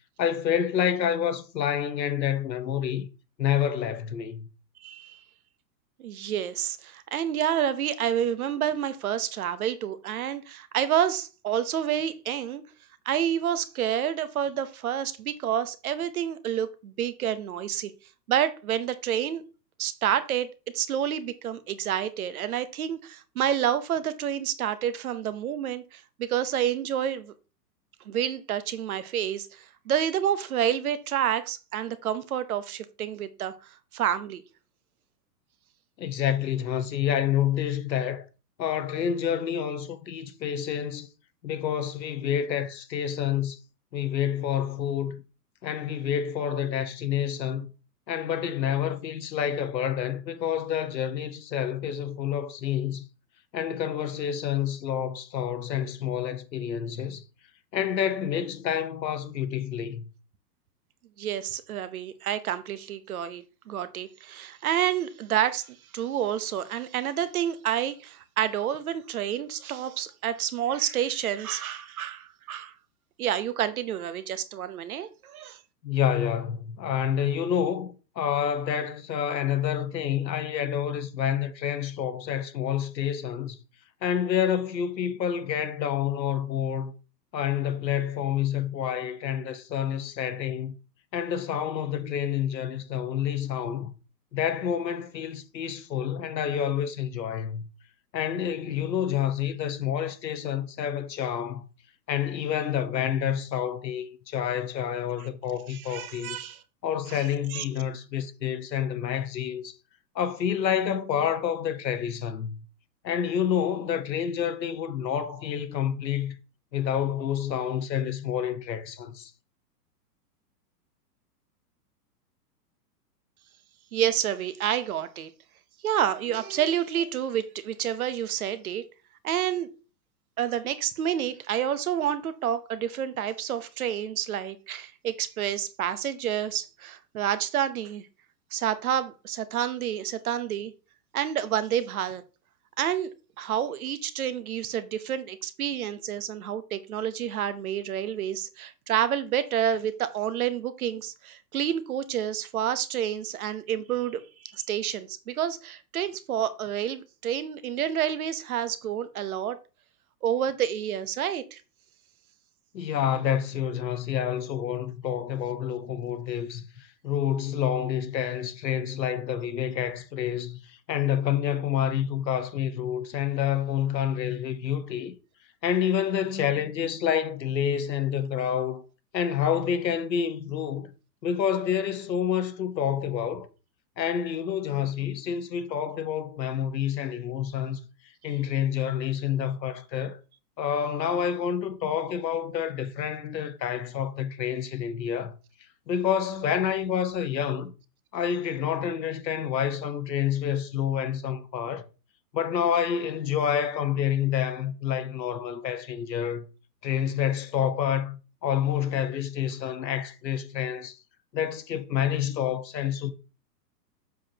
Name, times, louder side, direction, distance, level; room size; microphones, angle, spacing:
voice 1, 0.2-3.1 3.4-4.5 36.0-38.3 38.6-41.1 41.4-43.6 43.9-45.2 45.6-47.7 48.1-53.0 53.5-57.2 57.7-60.0 75.8-83.6 84.0-86.9 87.3-90.7 91.1-93.9 94.3-97.6 98.1-101.6 102.1-106.4 106.8-109.7 110.1-112.6 113.0-116.3 116.7-119.3 162.7-175.1 175.6-178.8 179.1-180.9 181.2-183.5 184.0-187.8 188.2-190.2 190.6-195.3 195.9-197.7 198.1-201.8 202.3-206.5 206.8-211.0 211.3-213.1, left 9 dB, 90° left, 1.4 m, -28 dB
voice 2, 4.8-5.2 6.0-12.6 13.1-17.9 18.3-19.4 19.8-20.5 20.7-27.3 28.1-33.5 33.9-34.4 61.2-72.7 73.2-75.6 105.7-106.6 107.1-107.6 123.9-125.3 125.8-128.8 129.2-129.7 130.4-138.1 138.5-140.7 141.1-142.2 142.8-143.1 143.4-159.6 160.2-161.6, right 10 dB, 60° right, 1.0 m, -29 dB
7.4 x 6.6 x 2.9 m
hypercardioid pair, 165°, 49 cm